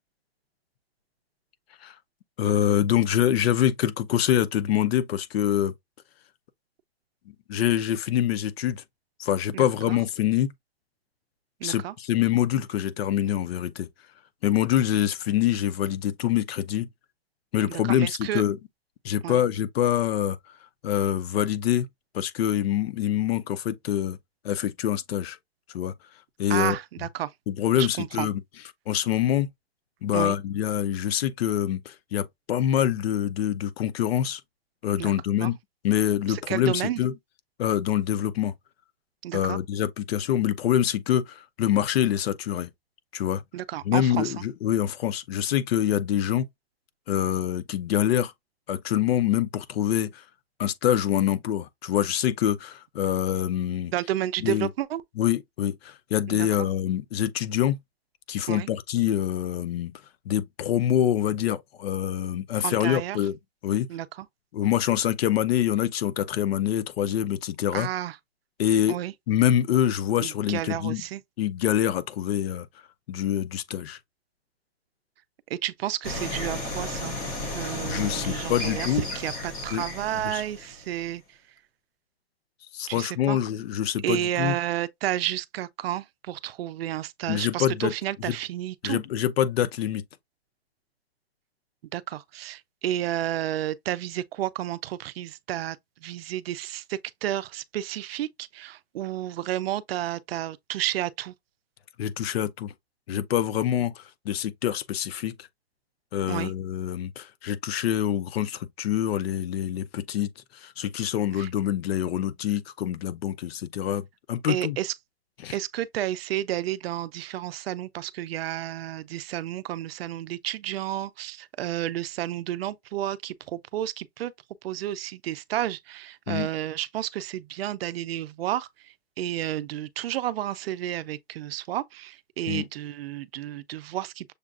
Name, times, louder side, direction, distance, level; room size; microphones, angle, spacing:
voice 1, 2.4-5.7 7.3-8.8 9.2-10.5 11.6-13.9 14.4-16.9 17.5-18.6 19.0-20.4 20.8-21.9 22.1-24.2 24.4-25.4 25.7-25.9 26.4-26.8 27.5-28.4 28.9-29.5 30.0-34.4 34.8-35.6 35.8-37.1 37.6-38.5 39.3-42.7 43.1-43.4 43.8-46.5 47.1-48.3 48.7-50.2 50.6-53.9 54.4-54.7 55.2-57.8 58.3-59.9 60.3-63.4 63.6-63.9 64.5-67.9 68.6-69.0 69.3-71.0 71.4-72.7 73.1-74.0 77.9-79.0 79.7-79.8 80.2-80.4 82.7-84.6 87.3-87.9 88.2-88.4 88.8-90.0 102.0-102.7 103.1-105.3 106.1-114.8 115.4-115.6 126.3-126.5 132.5-132.7, left 11 dB, 70° left, 0.5 m, -25 dB
voice 2, 9.5-10.0 11.6-11.9 17.7-18.4 19.2-19.4 26.5-27.3 27.8-28.3 30.1-30.3 35.0-35.1 35.4-35.5 36.3-37.0 39.2-39.6 43.5-44.4 53.9-55.0 56.3-56.7 58.5-58.7 62.6-63.2 63.9-64.3 67.7-68.2 68.9-69.1 70.2-71.2 75.5-77.2 77.5-81.2 82.9-83.4 84.0-89.0 91.9-101.3 106.3-106.5 111.4-111.5 114.5-114.9 115.5-124.3 124.6-134.3, right 13 dB, 70° right, 0.5 m, -31 dB
sound 1, 76.0-81.1, left 2 dB, 15° left, 0.4 m, -34 dB
6.5 x 2.3 x 2.4 m
hypercardioid pair, 155°, 31 cm